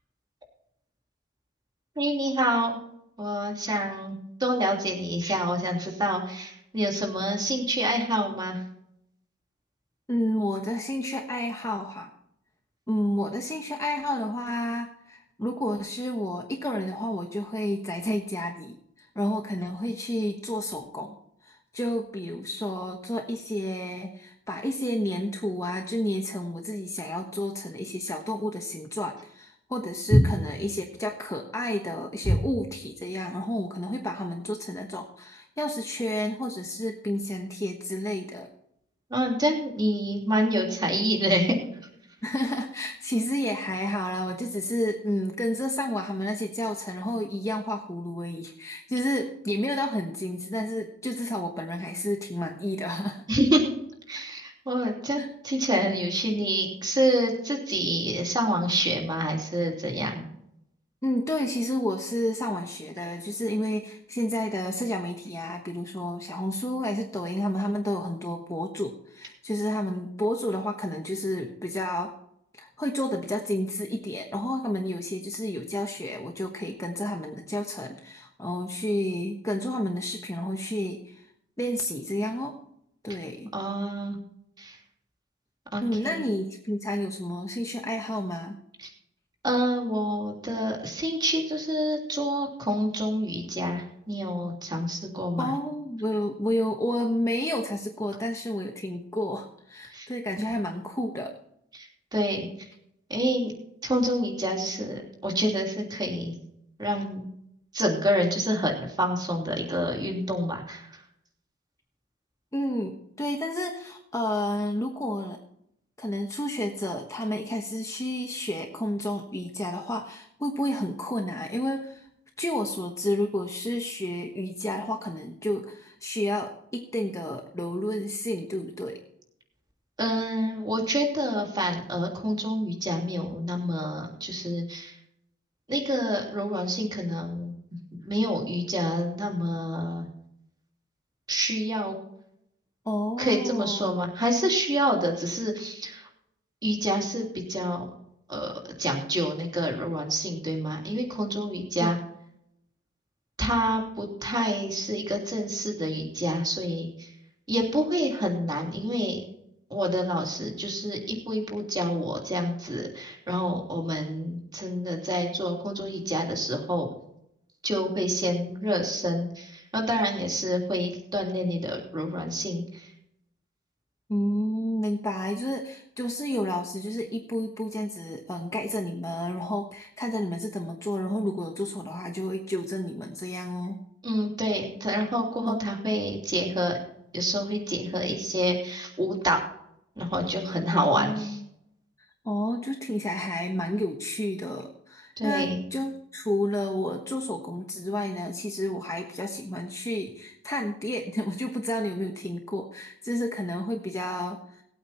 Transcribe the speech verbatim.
嘿，你好，我想多了解你一下，我想知道你有什么兴趣爱好吗？嗯，我的兴趣爱好哈，嗯，我的兴趣爱好的话，如果是我一个人的话，我就会宅在家里，然后可能会去做手工，就比如说做一些，把一些粘土啊，就捏成我自己想要做成的一些小动物的形状，或者是可能一些比较可爱的一些物体这样，然后我可能会把它们做成那种钥匙圈或者是冰箱贴之类的。嗯，这样你蛮有才艺的诶。其实也还好啦，我就只是嗯跟着上网他们那些教程，然后一样画葫芦而已，就是也没有到很精致，但是就至少我本人还是挺满意的。哇，这样听起来很有趣。你是自己上网学吗？还是怎样？嗯，对，其实我是上网学的，就是因为现在的社交媒体啊，比如说小红书还是抖音，他们他们都有很多博主，就是他们博主的话，可能就是比较会做的比较精致一点，然后他们有些就是有教学，我就可以跟着他们的教程，然后去跟着他们的视频，然后去练习这样哦。对，哦嗯，那，OK。你平常有什么兴趣爱好吗？呃，我的兴趣就是做空中瑜伽，你有尝试过吗？哦，我有，我有，我没有尝试过，但是我有听过，对，感觉还蛮酷的。对，因为空中瑜伽就是我觉得是可以让整个人就是很放松的一个运动吧。嗯，对，但是呃，如果可能初学者他们一开始去学空中瑜伽的话，会不会很困难？因为据我所知，如果是学瑜伽的话，可能就需要一定的柔韧性，对不对？嗯，我觉得反而空中瑜伽没有那么就是那个柔软性可能没有瑜伽那么需要，可以这么说哦，吗？还是需要的，只是瑜伽是比较呃讲究那个柔软性，对吗？因为空中瑜伽它不太是一个正式的瑜伽，所以也不会很难，因为我的老师就是一步一步教我这样子，然后我们真的在做空中瑜伽的时候，就会先热身，然后当然也是会锻炼你的柔软性。嗯，明白，就是就是有老师就是一步一步这样子，嗯，带着你们，然后看着你们是怎么做，然后如果有做错的话，就会纠正你们这样哦。嗯，对，他然后过后他哦，会结合，有时候会结合一些舞蹈，然后就很好玩。哦，哦，就听起来还蛮有趣的。那对。就除了我做手工之外呢，其实我还比较喜欢去探店，我就不知道你有没有听过，就是可能会比较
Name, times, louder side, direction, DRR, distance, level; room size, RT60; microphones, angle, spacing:
voice 1, 2.0-2.8 3.2-8.6 30.1-30.2 32.2-32.3 39.1-41.6 53.3-53.7 54.1-60.2 83.5-84.2 84.6-84.8 85.7-86.2 88.8-88.9 89.4-95.5 99.9-100.1 100.4-100.5 101.7-101.9 102.1-102.5 103.1-103.5 103.8-106.3 106.8-107.2 107.7-110.9 130.0-134.9 135.7-137.5 138.0-140.1 141.3-141.9 143.2-146.1 146.6-147.8 148.3-148.5 148.8-152.0 153.4-157.1 157.5-159.2 159.7-166.9 167.6-172.9 184.0-186.8 187.1-189.4 190.0-191.4 195.2-195.6, equal, 20° right, 1 dB, 3.1 m, -27 dB
voice 2, 10.1-12.1 12.9-21.1 21.4-38.5 42.2-53.2 55.2-55.3 61.0-72.1 72.5-81.3 81.6-82.6 83.0-83.5 85.8-88.5 95.4-101.3 112.5-115.4 116.0-122.1 122.4-129.0 142.8-143.9 151.8-151.9 174.1-183.8 185.4-185.7 190.7-191.5 192.2-204.6, left 1 dB, 15° left, 3 dB, 1.2 m, -30 dB
18.5 x 8.8 x 4.4 m, 0.72 s
head